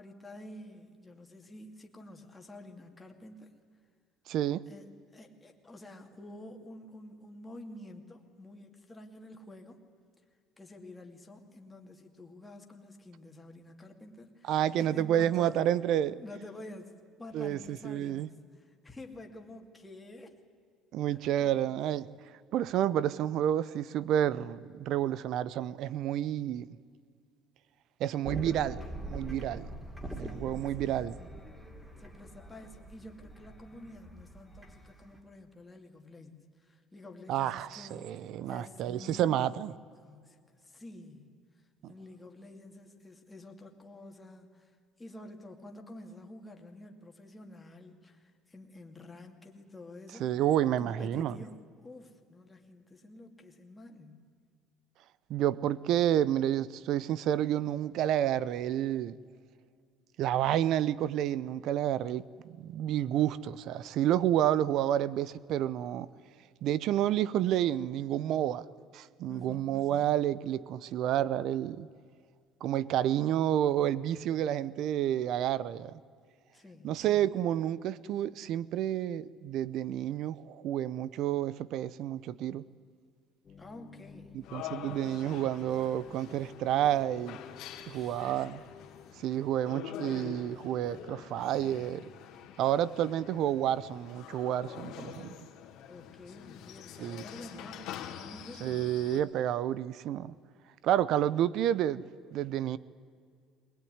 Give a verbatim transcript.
ahorita de, yo no sé si, si conoces a Sabrina Carpenter. Sí. Eh, eh, eh, o sea, hubo un, un, un movimiento muy extraño en el juego que se viralizó, en donde si tú jugabas con la skin de Sabrina Carpenter... Ah, que no te podías matar entre... No te podías matar. Sí, sí, sí. Y fue como, ¿qué? Muy chévere. Ay, por eso me parece un juego así súper revolucionario. O sea, es muy... Eso, muy viral. Muy viral. Sí, es un juego muy viral. Se presta para eso. Y yo creo que la comunidad no es tan tóxica como, por ejemplo, la de League of Legends. League of Legends ah, es que sí. No, es que ahí sí se matan. Sí, en League of Legends es, es, es otra cosa, y sobre todo cuando comienzas a jugarlo a nivel profesional, en, en ranked y todo eso. Sí, uy, me imagino. Uf, no, la gente se enloquece, man. Yo porque, mira, yo estoy sincero, yo nunca le agarré el, la vaina en League of Legends, nunca le agarré el, el gusto, o sea, sí lo he jugado, lo he jugado varias veces, pero no, de hecho no League of Legends, ningún MOBA. Ningún MOBA le, le consigo agarrar el, como el cariño o el vicio que la gente agarra ya. Sí. No sé, como nunca estuve, siempre desde niño jugué mucho F P S, mucho tiro. Ah, ok. Entonces desde niño jugando Counter Strike, jugaba, sí, jugué mucho, y jugué Crossfire. Ahora actualmente juego Warzone, mucho Warzone, por ejemplo. Ok. Sí. Sí, he pegado durísimo. Claro, Call of Duty desde, desde niño.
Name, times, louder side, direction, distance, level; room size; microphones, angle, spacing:
voice 1, 0.0-3.5 4.7-9.8 10.6-15.6 16.1-20.4 21.1-21.8 30.1-31.0 32.0-41.4 41.8-50.3 50.8-54.3 69.3-69.8 76.5-77.0 83.5-84.4 87.9-88.5 95.8-98.9, left 1 dB, 10° left, 2.4 m, -49 dB
voice 2, 4.3-4.6 14.5-16.2 17.3-17.6 17.8-18.3 20.9-22.1 22.5-26.7 28.0-28.8 29.1-29.7 30.2-31.2 37.3-39.7 41.8-41.9 50.2-51.4 55.3-59.2 60.2-62.2 62.6-66.1 66.6-68.7 68.9-71.9 72.6-76.0 76.8-82.6 84.3-87.4 87.9-88.6 89.2-92.0 92.6-95.4 97.0-97.2 98.6-100.3 100.8-102.0 102.3-102.8, right 11 dB, 60° right, 0.7 m, -30 dB
sound 1, 28.2-35.2, right 1 dB, 10° right, 3.0 m, -44 dB
sound 2, 83.4-89.1, left 6 dB, 35° left, 1.2 m, -53 dB
sound 3, 84.4-99.2, left 10 dB, 70° left, 2.2 m, -46 dB
21.0 x 21.0 x 9.6 m
cardioid pair, 125°, 0 cm